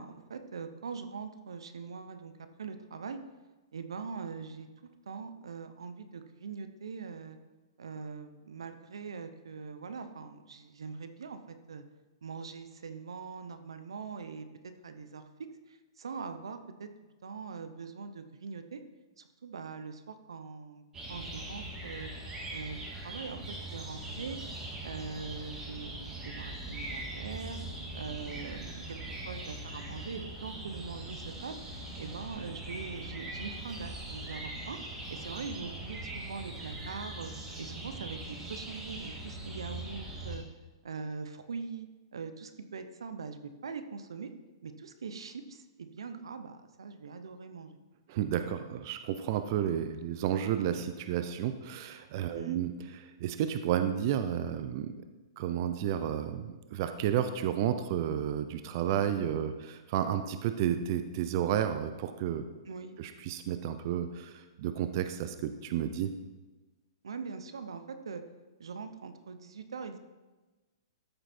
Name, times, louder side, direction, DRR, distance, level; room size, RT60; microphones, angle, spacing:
voice 1, 0.0-2.3 2.6-3.2 3.7-4.7 5.1-7.4 7.8-11.4 11.7-11.8 12.2-14.5 14.8-16.9 17.2-18.8 19.2-22.1 22.5-24.4 24.8-27.6 27.9-31.6 32.0-34.8 35.1-37.3 37.6-40.4 40.8-41.9 42.1-44.3 44.6-47.8 52.3-52.6 62.7-62.9 67.0-68.2 68.6-70.0, right 5 dB, 90° right, 9 dB, 0.8 m, -42 dB
sound 1, 20.9-40.4, right 1 dB, 20° right, 1.9 m, -41 dB
voice 2, 48.1-54.9 55.4-62.4 63.0-66.1, right 10 dB, 45° right, 9 dB, 0.6 m, -31 dB
13.0 x 4.5 x 4.3 m, 1.2 s
hypercardioid pair, 145°, 3 cm